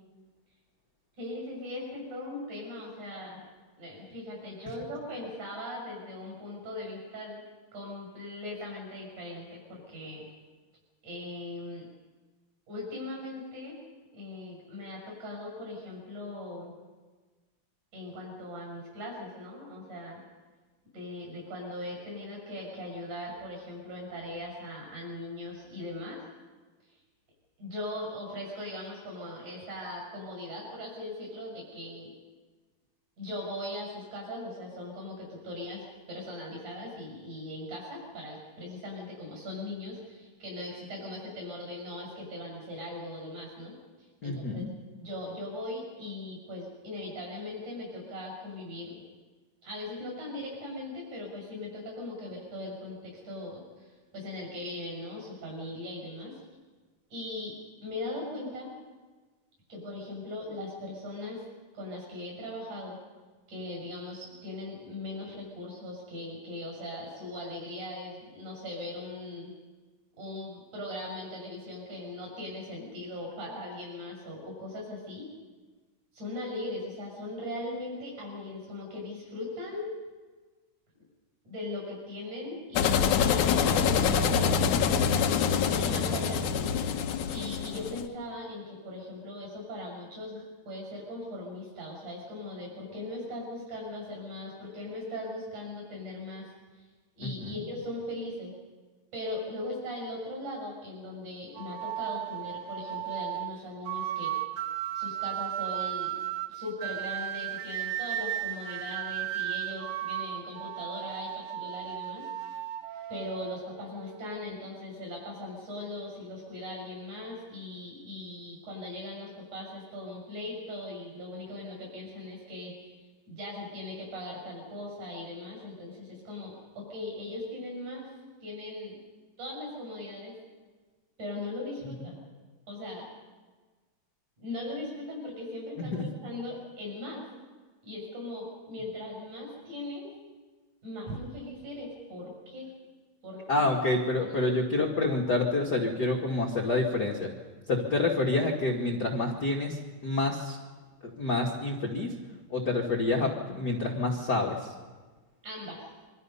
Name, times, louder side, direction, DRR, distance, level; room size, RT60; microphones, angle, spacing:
voice 1, 1.2-3.5 3.8-7.4 7.7-10.3 11.0-11.9 12.7-13.8 14.1-16.7 17.9-20.2 20.9-26.2 27.6-32.1 33.2-44.7 45.0-49.0 49.6-56.4 57.1-57.5 57.8-58.8 59.7-61.4 61.8-63.0 63.5-69.5 70.2-75.3 76.1-79.9 81.4-84.9 85.6-96.5 96.8-96.9 97.1-98.5 99.1-104.3 104.9-106.1 106.5-112.6 113.1-123.0 123.3-128.1 128.4-129.0 129.4-130.3 131.2-132.2 132.7-133.1 134.4-137.2 137.8-140.1 140.8-142.7 143.2-143.7 144.2-144.5 155.4-155.8, left 1 dB, 55° right, -2 dB, 8.1 m, -39 dB
voice 2, 44.2-44.7 97.2-97.6 135.8-136.1 143.5-147.3 147.7-150.6 151.0-152.1 152.5-154.7, left 2 dB, 40° left, -1 dB, 1.6 m, -28 dB
sound 1, 82.8-88.1, left 7 dB, 65° left, 2.1 m, -26 dB
sound 2, 101.6-114.4, right 12 dB, 80° right, 1.4 m, -35 dB
26.0 x 24.0 x 5.6 m, 1.3 s
omnidirectional pair, 4.2 m